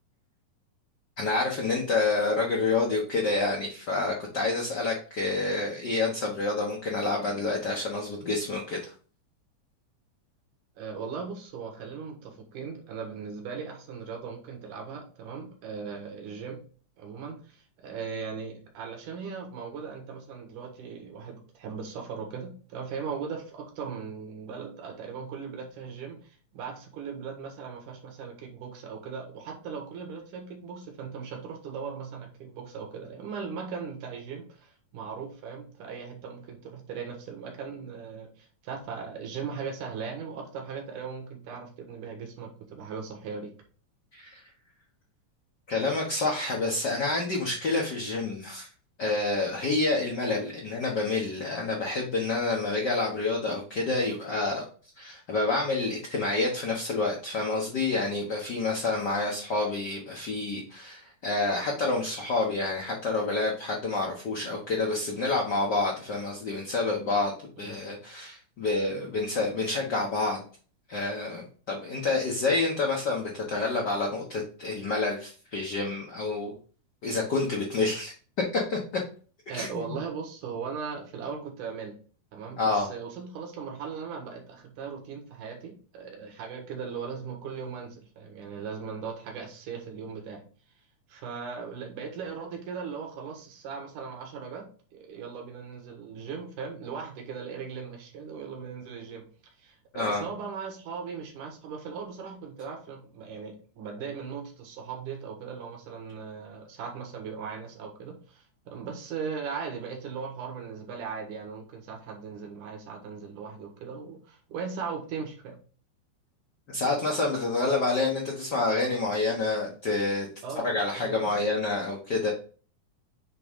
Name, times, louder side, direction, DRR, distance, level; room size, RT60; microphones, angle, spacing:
voice 1, 1.2-8.9 44.1-44.4 45.7-48.7 49.0-54.6 55.0-67.3 67.6-70.4 70.9-76.5 77.0-78.1 78.5-78.8 79.5-80.0 82.6-82.9 99.9-100.2 116.7-120.3 120.6-122.3, left 3 dB, 75° left, -2 dB, 0.9 m, -28 dB
voice 2, 10.8-16.6 17.0-43.5 67.6-67.8 79.5-82.0 82.3-90.4 91.1-99.2 99.6-115.6 120.4-121.5, right 6 dB, 75° right, 2 dB, 2.9 m, -38 dB
7.7 x 3.6 x 3.6 m, 0.40 s
omnidirectional pair, 3.7 m